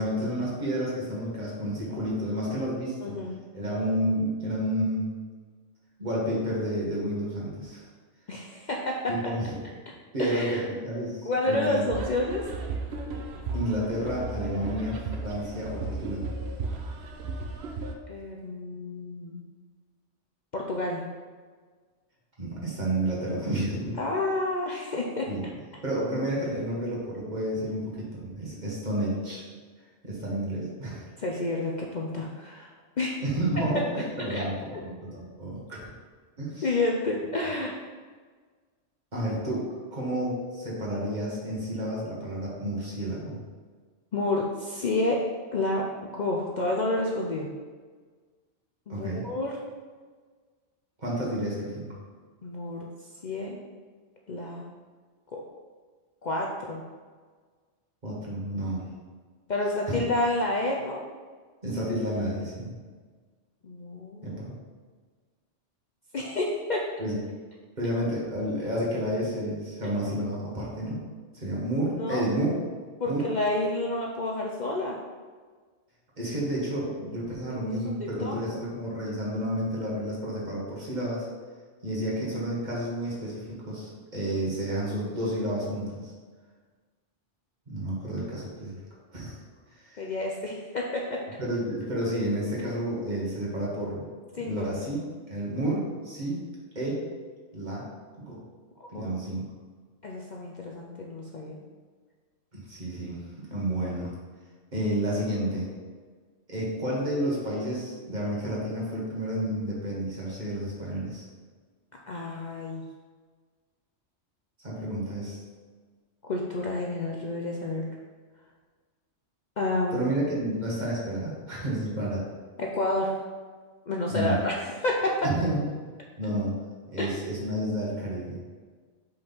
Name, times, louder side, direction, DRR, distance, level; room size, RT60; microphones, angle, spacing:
voice 1, 0.0-3.2 3.5-5.2 6.0-7.9 9.1-9.5 10.1-11.9 13.5-15.0 15.2-16.2 22.4-24.0 25.3-25.5 25.8-29.4 30.0-31.1 33.2-35.9 36.4-36.7 39.1-39.7 39.9-43.4 48.9-49.2 51.0-51.9 58.0-58.9 59.9-60.1 61.6-62.7 64.2-64.5 67.0-67.2 67.8-71.0 71.3-72.5 73.0-73.3 76.2-81.3 81.8-86.1 87.7-88.8 89.1-89.4 89.7-90.0 91.4-94.0 94.4-95.0 95.3-96.4 96.8-97.0 97.5-97.9 98.2-98.4 98.9-99.4 102.5-103.2 103.5-104.1 104.7-105.7 106.5-111.3 114.6-115.4 119.9-122.2 124.1-124.4 125.2-125.6 126.2-126.5 126.9-128.4, right 1 dB, 40° right, -5 dB, 1.8 m, -30 dB
voice 2, 3.0-3.4 8.3-9.1 10.2-10.6 11.3-12.4 18.1-19.4 20.5-21.0 24.0-25.3 31.2-32.7 33.0-33.1 34.3-34.4 36.6-37.7 44.1-45.2 45.5-45.8 46.1-47.5 48.9-49.6 52.4-52.8 53.2-53.6 54.3-54.6 55.3-55.4 56.2-56.8 59.5-61.0 63.6-64.4 66.1-66.8 72.0-72.2 73.0-75.0 77.7-78.6 88.1-88.2 90.0-91.2 94.4-94.5 98.8-99.2 100.0-101.6 112.1-112.8 116.2-117.9 119.6-120.1 122.6-123.2 123.9-125.1 127.0-127.1, left 2 dB, 50° left, -1 dB, 0.6 m, -29 dB
sound 1, 11.9-17.9, right 3 dB, 65° right, 0.9 m, -35 dB
5.5 x 4.0 x 5.4 m, 1.5 s
omnidirectional pair, 1.2 m